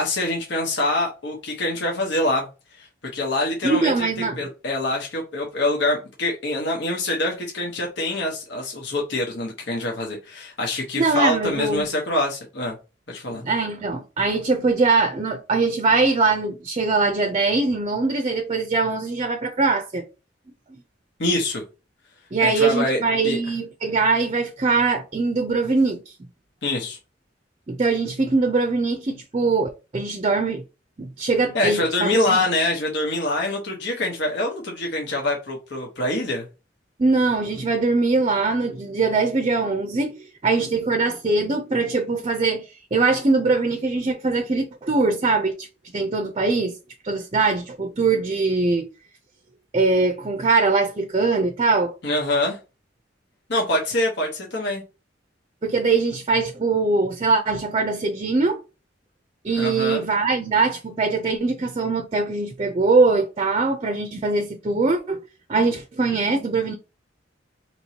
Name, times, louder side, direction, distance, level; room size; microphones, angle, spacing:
voice 1, 0.0-2.5 2.8-2.9 3.1-4.1 4.4-12.7 13.1-13.4 21.2-21.6 22.4-23.4 26.6-27.0 31.5-36.5 52.0-52.6 53.5-54.8 59.6-60.0, left 1 dB, 65° left, 1.0 m, -25 dB
voice 2, 3.6-4.4 11.0-11.9 13.3-20.0 22.3-26.1 27.7-30.6 31.0-32.4 37.0-42.6 42.9-45.7 45.9-46.8 47.0-48.8 49.7-51.9 55.6-58.6 59.4-65.2 65.5-66.7, right 3 dB, 35° right, 0.5 m, -22 dB
4.3 x 3.0 x 2.8 m
head